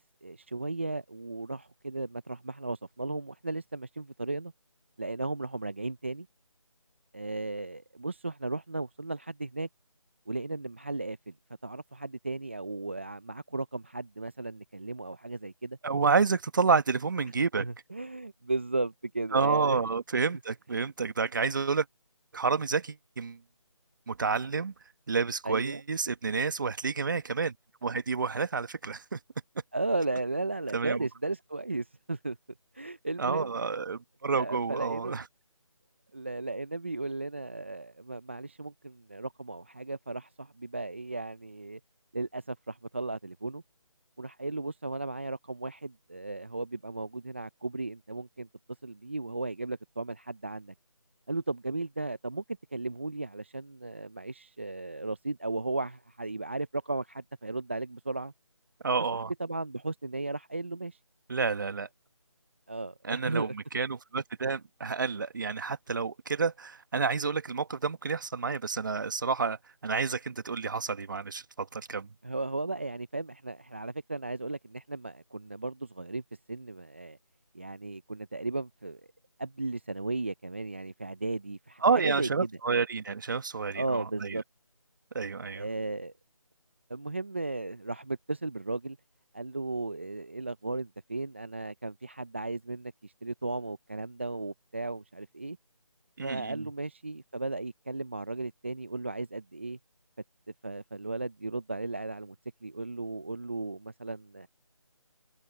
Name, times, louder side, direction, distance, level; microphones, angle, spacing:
voice 1, 0.0-4.5 5.0-6.3 7.1-9.7 10.3-11.3 11.6-15.8 17.6-19.8 25.4-25.8 29.7-32.4 32.7-33.5 34.4-35.2 36.1-41.8 42.1-43.6 44.2-48.5 48.8-50.7 51.3-52.4 52.7-58.3 59.1-61.0 62.7-63.5 72.2-76.2 76.5-77.2 77.5-79.1 79.4-82.5 83.7-84.4 85.5-86.1 86.9-89.0 89.3-95.6 96.2-99.8 100.6-102.4 102.6-104.5, right 2 dB, 20° right, 0.5 m, -35 dB
voice 2, 15.8-17.6 19.3-21.9 22.3-23.4 24.1-24.7 25.1-27.5 27.8-29.2 30.7-31.1 33.2-35.2 58.8-59.3 61.3-61.9 63.1-69.6 69.8-72.1 81.8-84.4 85.1-85.7 96.2-96.7, right 5 dB, 35° right, 1.4 m, -29 dB
figure-of-eight pair, 170°, 17 cm